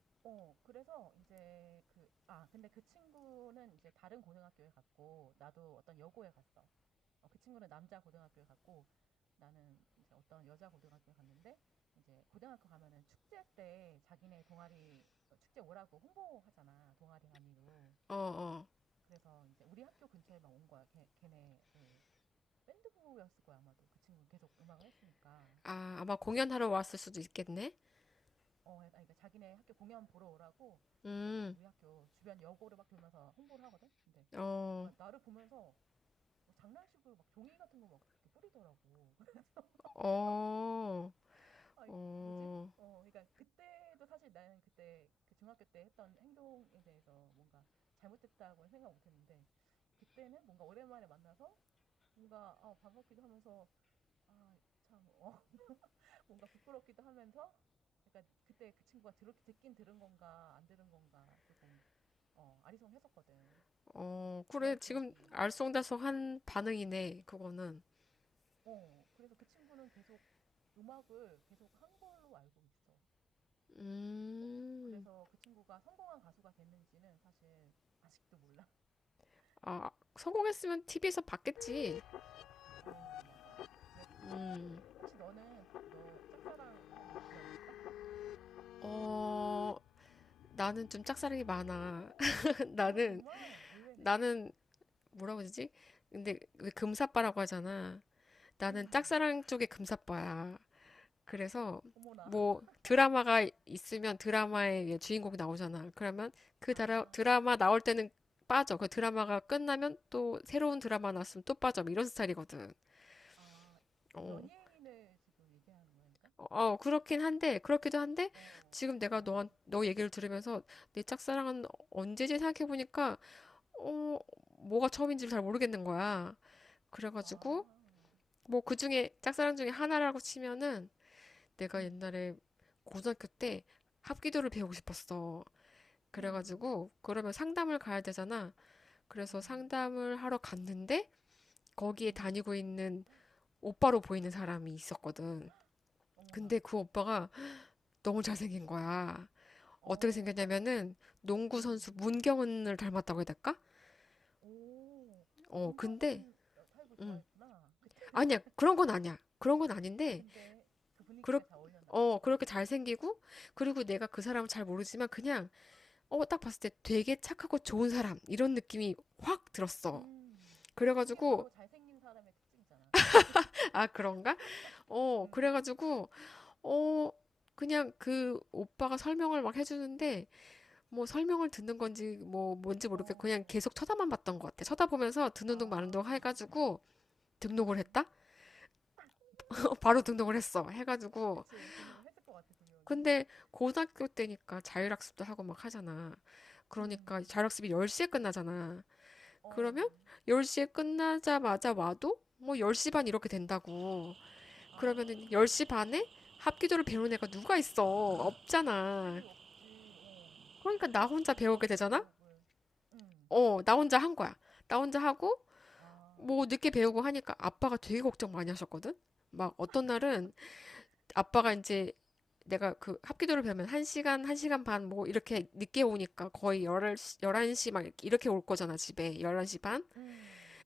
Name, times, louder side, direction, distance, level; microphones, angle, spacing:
voice 1, 0.2-6.7 7.2-8.9 9.4-11.6 12.0-18.0 19.0-22.0 22.7-25.6 28.7-30.8 31.1-34.3 34.7-35.8 36.6-38.0 38.3-40.0 40.3-40.4 41.3-51.6 52.2-53.7 54.3-57.6 58.1-61.8 62.4-63.6 64.6-65.4 68.6-70.2 70.8-73.0 74.8-77.7 78.0-78.7 79.3-79.6 82.8-87.8 92.8-94.2 98.7-99.2 101.3-101.6 102.0-102.9 106.7-107.5 113.4-113.8 114.2-116.3 118.3-119.5 127.2-128.2 131.7-132.2 136.1-136.8 139.3-139.8 142.1-142.4 143.1-143.3 145.4-145.7 146.2-146.6 149.8-150.7 151.5-152.1 154.4-155.3 155.5-158.4 160.1-160.7 161.0-162.6 169.9-170.6 171.0-173.0 174.1-174.8 175.2-175.5 176.1-176.3 182.9-183.6 185.5-186.4 187.5-188.0 189.0-189.6 189.8-190.0 191.3-193.1 196.8-197.4 199.4-200.1 204.7-205.5 205.9-206.1 208.5-210.6 210.9-212.4 212.9-213.4 215.8-216.4 219.7-219.9 220.2-220.3 220.8-221.0 229.9-230.6, right 14 dB, 90° right, 5.3 m, -59 dB
voice 2, 18.1-18.6 25.6-27.7 31.0-31.6 34.3-34.9 40.0-41.1 41.9-42.7 63.9-67.8 73.8-75.0 79.6-79.9 80.2-82.0 84.2-84.8 88.8-89.8 90.5-93.2 94.1-94.5 95.1-95.7 96.1-98.0 98.6-100.6 101.3-101.8 102.3-102.6 102.8-106.3 106.6-108.1 108.5-112.7 114.1-114.4 116.4-124.2 124.6-126.3 126.9-127.6 128.5-130.9 131.2-131.3 131.6-132.4 132.9-133.2 133.4-133.6 134.0-135.4 136.2-138.5 139.1-141.1 141.8-143.0 143.6-145.5 146.3-147.7 148.0-149.3 149.9-150.9 151.2-153.6 155.5-156.2 157.0-157.2 158.2-160.2 161.3-161.4 161.9-165.5 166.1-170.0 170.8-171.4 172.9-174.6 174.9-177.1 177.6-180.6 180.9-186.8 187.4-188.0 189.5-191.4 192.9-193.2 193.5-199.3 199.6-199.9 200.3-206.1 206.4-209.2 210.6-212.0 213.3-214.3 214.7-215.4 216.2-218.9 219.3-220.3 220.8-220.9 221.1-221.9 222.5-229.8, left 4 dB, 30° left, 0.6 m, -35 dB
sound 1, 81.6-92.5, left 13 dB, 85° left, 5.3 m, -51 dB
sound 2, 203.7-211.7, right 5 dB, 40° right, 7.5 m, -57 dB
cardioid pair, 90°, 0 cm